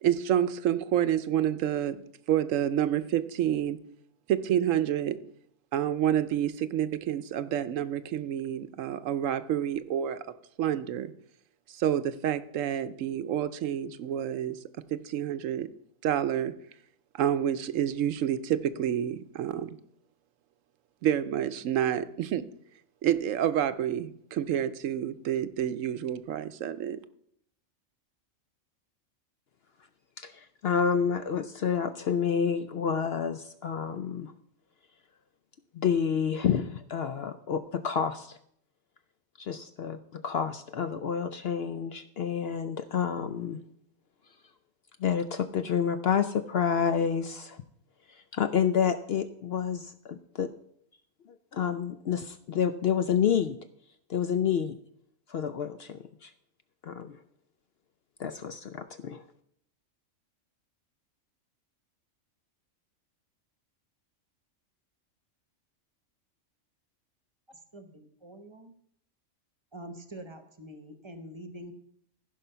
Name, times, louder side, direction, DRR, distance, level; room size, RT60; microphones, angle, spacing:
voice 1, 0.0-2.0 2.3-3.8 4.3-5.2 5.7-10.2 10.6-11.1 11.7-14.6 14.9-15.7 16.0-16.5 17.1-19.8 21.0-22.5 23.0-27.0, right 10 dB, 75° right, 13 dB, 1.0 m, -28 dB
voice 2, 30.2-34.3 35.7-38.4 39.4-43.6 45.0-47.6 48.1-50.5 51.5-53.6 54.1-54.8 55.3-56.3 56.8-57.2 58.2-59.2, left 7 dB, 60° left, 11 dB, 0.7 m, -29 dB
voice 3, 67.5-68.7 69.7-71.7, right 1 dB, 25° right, 8 dB, 1.0 m, -45 dB
15.0 x 5.6 x 5.6 m, 0.69 s
omnidirectional pair, 1.4 m